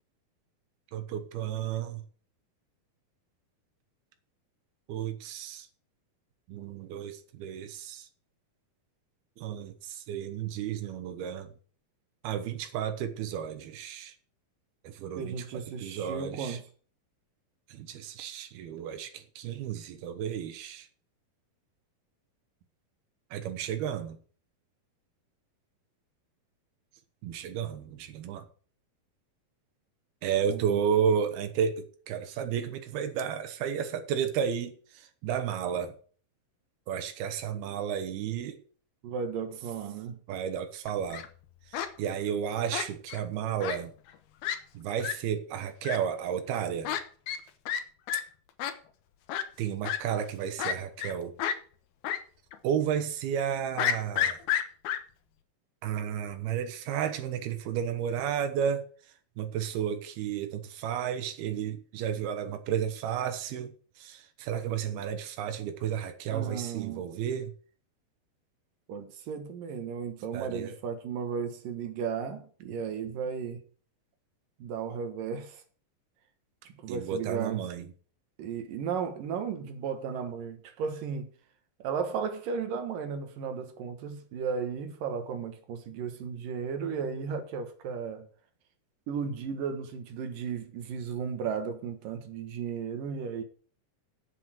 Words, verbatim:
Pá, pá, pá. Putz. Um, dois, três. Ah, não sei, não diz nenhum lugar. Ah, vinte e quatro episódios. E Foram a vinte e gente quatro assistiu episódios. quanto? A gente assistiu, acho que quinze talvez. Aí estamos chegando. Estamos chegando, estamos chegando lá. É, eu Hum. tô. a inte- Quero saber como é que vai dar, sair essa treta aí da mala. Eu acho que essa mala aí Vai dar o que falar, né? vai dar o que falar. E aí eu acho que a mala vai ser a Raquel, a, a otária. Tem uma cara que vai ser a Raquel. Ou vai ser a, a Maria de Fátima, né? Que ele falou da namorada. Uma pessoa que tanto faz. Ele já viu ela uma presa fácil. Será que vai ser Maria de Fátima e depois a Raquel vai se Ah, envolver? pode ser também, né? Ou então Maria de Daria. Fátima vai se ligar e aí vai dar o reverso. Tipo, E vai se botar na ligar. mãe. E, e não, não de botar na mãe. Tipo assim, ela fala que quer ajudar a mãe, né? No final das contas. E aí fala com a mãe que conseguiu esse dinheiro. E aí Raquel fica iludida no sentido de vislumbrada com tanto de dinheiro. E aí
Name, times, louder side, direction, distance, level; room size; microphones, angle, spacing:
voice 1, 0.9-2.0 4.9-5.7 6.5-8.1 9.4-11.5 12.2-14.1 14.8-16.6 17.7-20.9 23.3-24.2 27.2-28.5 30.2-36.0 36.9-38.6 40.3-41.2 41.7-43.9 44.7-47.0 49.6-51.3 52.6-54.4 55.8-58.9 59.4-67.5 70.3-70.8 76.9-77.9, right 8 dB, 85° right, 3.2 m, -32 dB
voice 2, 15.2-16.6 30.5-30.8 39.0-40.2 66.3-67.0 68.9-73.6 74.6-75.6 76.6-77.7 78.4-81.3 81.8-88.3 89.1-93.4, right 6 dB, 65° right, 3.0 m, -35 dB
Fowl, 40.9-41.3 41.7-41.9 42.7-43.2 43.6-43.8 44.1-44.2 44.4-44.6 45.0-45.1 45.8-46.0 46.8-47.0 47.3-47.4 47.7-47.8 48.1-48.2 48.6-48.7 49.3-49.4 49.8-50.0 50.6-51.1 51.4-51.6 52.0-52.2 52.5-52.6 53.8-55.0, left 10 dB, 85° left, 3.0 m, -30 dB
8.3 x 7.9 x 7.7 m
omnidirectional pair, 4.3 m